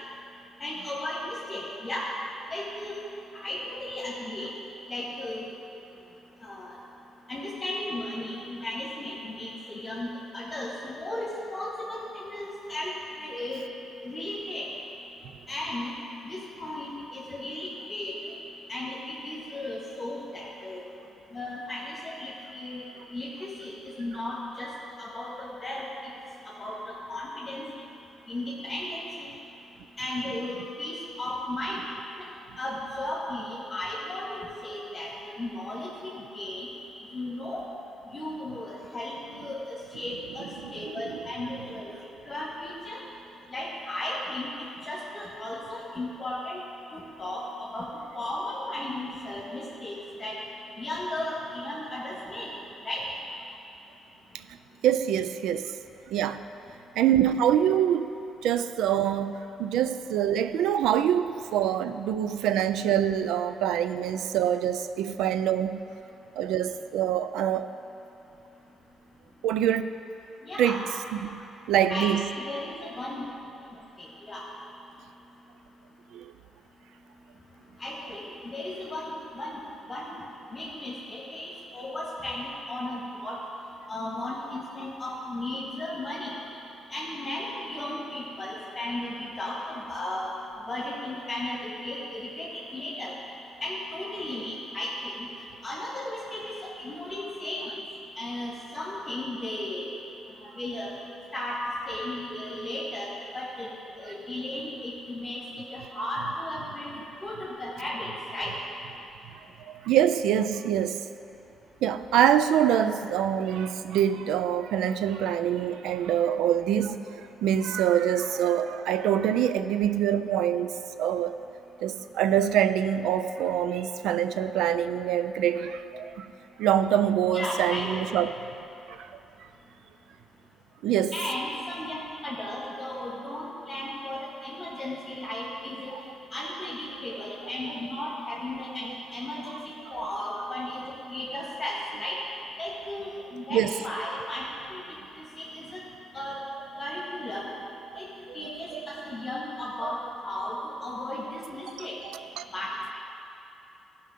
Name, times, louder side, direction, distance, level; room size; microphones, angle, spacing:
voice 1, 0.6-2.1 2.5-2.9 3.3-4.5 4.9-5.5 6.4-6.7 7.3-12.9 13.2-13.7 14.0-14.7 15.5-15.9 16.2-18.3 18.7-20.8 21.3-22.8 23.1-24.7 25.0-25.9 26.6-27.6 28.3-29.3 30.0-31.8 32.2-32.3 32.6-36.7 37.1-37.7 38.1-41.9 42.3-43.0 43.5-44.5 44.8-46.6 46.9-49.9 50.2-50.4 50.8-52.5 52.8-53.0 70.4-70.8 71.9-73.3 74.0-74.4 77.8-79.6 79.9-80.2 80.5-83.4 83.9-86.3 86.9-90.3 90.7-93.1 93.6-95.3 95.6-97.7 98.2-99.9 100.4-100.9 101.3-103.7 104.0-105.4 105.7-108.5 127.3-127.9 131.1-135.9 136.3-139.6 139.9-142.2 142.6-144.4 144.7-144.8 145.1-145.8 146.1-146.4 146.8-147.5 148.0-148.1 148.3-151.9 152.5-152.9, left 1 dB, 25° left, 1.8 m, -35 dB
voice 2, 40.6-41.2 54.3-54.5 54.8-55.7 56.1-56.4 57.0-58.1 58.4-65.8 66.4-67.7 69.4-69.9 70.6-70.8 71.1-71.4 71.7-72.3 76.1-76.3 109.4-111.0 111.8-117.0 117.4-121.4 121.8-126.3 126.6-128.4 128.9-129.2 130.8-131.1 139.9-140.0 143.5-143.7 147.9-148.0 148.3-148.9 149.8-149.9 152.0-152.5, right 10 dB, 85° right, 0.3 m, -25 dB
13.0 x 5.5 x 5.1 m
cardioid pair, 90°, 0 cm